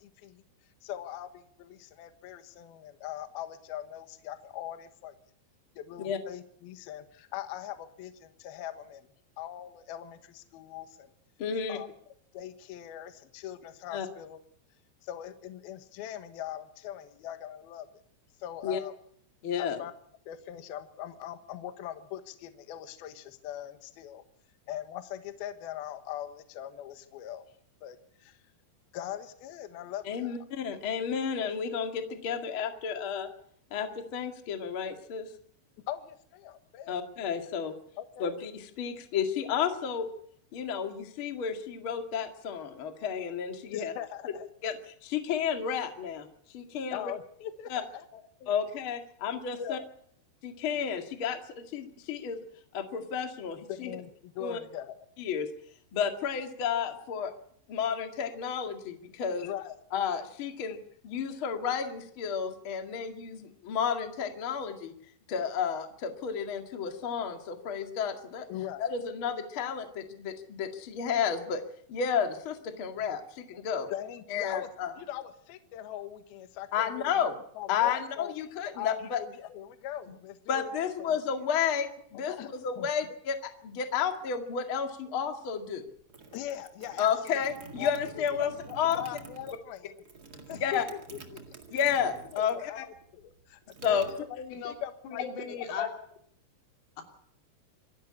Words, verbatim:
E P. So I'll be releasing that very soon, and uh, I'll let y'all know so y'all can order it for your little yeah. babies. And I, I have a vision to have them in all the elementary schools and mm-hmm. um, daycares and children's hospitals. Uh, so it, it, it's jamming, y'all. I'm telling you, y'all gonna love it. So yeah, um, yeah. That finish. I'm, I'm I'm I'm working on the books, getting the illustrations done still. And once I get that done, I'll I'll let y'all know as well. But God is good, and I love Amen. you. Amen, amen. And we're gonna get together after uh after Thanksgiving, right, sis? Oh yes, ma'am. Okay, so okay. for Peace Speaks, she also, you know, you see where she wrote that song, okay, and then she had she can rap now. She can oh. rap. Okay, I'm just saying. She can. She got. She she is a professional. She has been doing it for years. But praise God for modern technology, because uh, she can use her writing skills and then use modern technology to uh, to put it into a song. So praise God. So that right. that is another talent that that that she has. But yeah, the sister can rap. She can go. And, uh, you know, I was sick that whole weekend. So I, I know. I know you couldn't. I, but here we go. But this was a way. This was a way to get get out there. What else you also do? Yeah. Yeah. Okay. You understand what I'm saying? All yeah. Yeah. Okay. So, you know, I mean, I,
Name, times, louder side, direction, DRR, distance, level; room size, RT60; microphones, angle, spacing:
voice 1, 0.0-0.4 0.8-5.1 5.8-9.1 9.4-11.1 11.7-11.9 12.3-14.4 15.0-17.9 18.4-18.9 19.6-19.9 20.3-24.2 24.7-27.4 27.8-28.4 28.9-30.4 35.9-37.0 38.0-38.3 40.6-40.7 43.7-44.5 46.9-48.5 49.5-49.8 53.7-55.0 59.4-59.8 68.5-68.9 73.9-74.7 75.0-77.0 77.6-78.3 78.7-81.2 82.3-82.5 82.8-82.9 86.3-87.1 87.8-87.9 88.4-89.9 90.5-91.4 91.7-91.8 92.3-92.9 93.1-94.0 94.3-95.6, left 11 dB, 65° left, 9 dB, 2.8 m, -41 dB
voice 2, 11.4-11.8 13.9-14.1 18.6-18.8 19.4-19.8 30.0-33.3 33.7-35.3 36.9-37.7 38.2-40.1 40.5-43.9 44.6-46.3 46.5-47.1 47.7-47.8 48.5-49.8 50.4-52.4 52.7-53.9 54.4-54.6 55.2-55.5 55.9-57.3 57.7-59.5 59.9-60.8 61.0-64.9 65.3-68.5 68.8-71.6 71.9-73.9 74.3-74.9 76.7-77.4 77.7-79.2 80.5-83.3 83.6-85.8 87.0-88.5 88.8-89.0 90.5-90.8 91.7-92.8 93.8-94.0, left 7 dB, 45° left, 5 dB, 1.8 m, -31 dB
sound 1, 85.9-92.7 92.9-94.8, right 4 dB, 75° right, 0.9 m, -48 dB
voice 3, 95.1-95.9, left 7 dB, 90° left, 3 dB, 5.6 m, -34 dB
26.0 x 11.5 x 9.8 m, 0.65 s
omnidirectional pair, 5.5 m